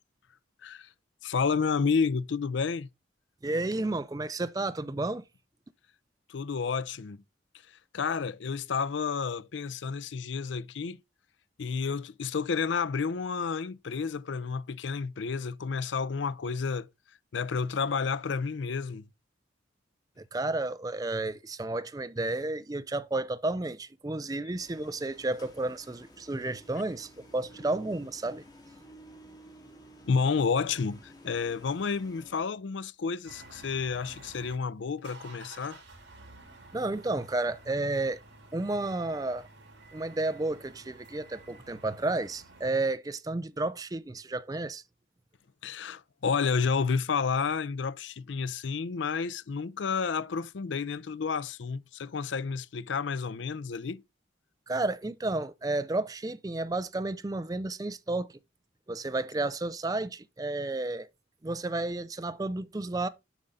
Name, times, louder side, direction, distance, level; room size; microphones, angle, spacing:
voice 1, 1.2-2.9 6.3-7.2 7.9-11.0 11.6-16.9 17.3-19.1 30.1-35.8 45.6-54.0, left 5 dB, 75° left, 0.5 m, -30 dB
voice 2, 3.4-5.2 20.2-28.4 36.7-38.2 38.5-39.5 39.9-44.8 54.7-58.4 58.9-61.1 61.4-63.1, right 2 dB, 20° right, 0.4 m, -32 dB
sound 1, 24.6-32.4, equal, 20° left, 1.9 m, -53 dB
sound 2, 33.2-34.6 35.0-42.7, right 2 dB, 70° right, 2.6 m, -51 dB
7.3 x 5.5 x 3.7 m
head